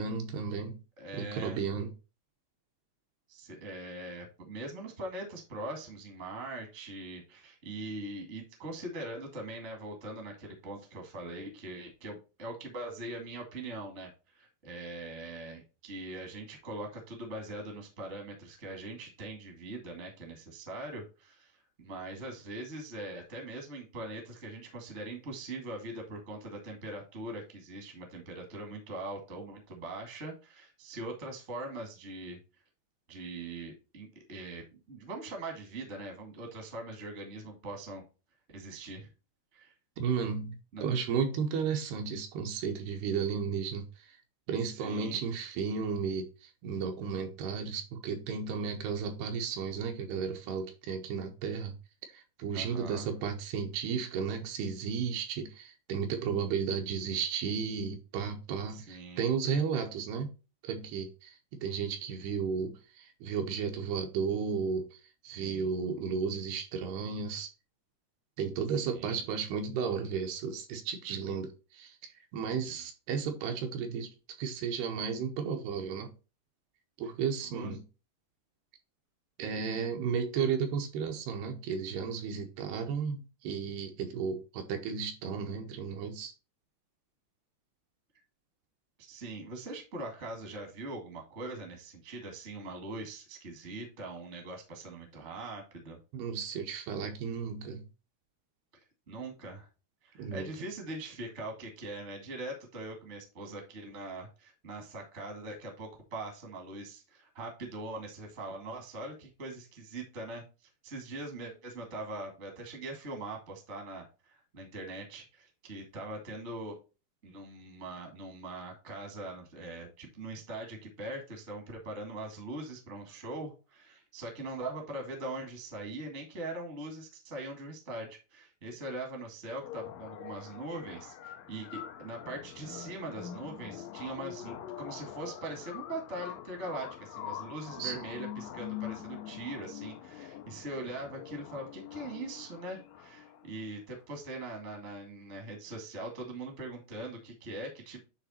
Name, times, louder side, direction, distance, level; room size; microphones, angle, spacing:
voice 1, 0.0-0.8 1.1-1.9 40.0-44.2 44.5-51.7 52.1-60.3 60.6-67.5 68.4-74.1 74.4-76.1 77.0-77.8 79.4-86.3 96.1-97.9 100.2-100.5 137.8-138.0, right 6 dB, 75° right, 2.8 m, -34 dB
voice 2, 1.0-1.6 3.3-32.4 33.1-38.0 38.5-39.1 39.5-39.7 40.7-40.8 44.6-45.2 52.5-53.1 58.7-59.2 65.3-65.7 68.9-69.2 72.7-72.8 77.4-77.7 82.3-82.7 89.0-96.0 99.1-99.7 100.0-110.4 110.8-116.8 117.2-148.0, right 2 dB, 35° right, 1.1 m, -42 dB
sound 1, 129.6-143.6, left 11 dB, 85° left, 2.0 m, -44 dB
10.0 x 3.4 x 4.2 m
omnidirectional pair, 5.0 m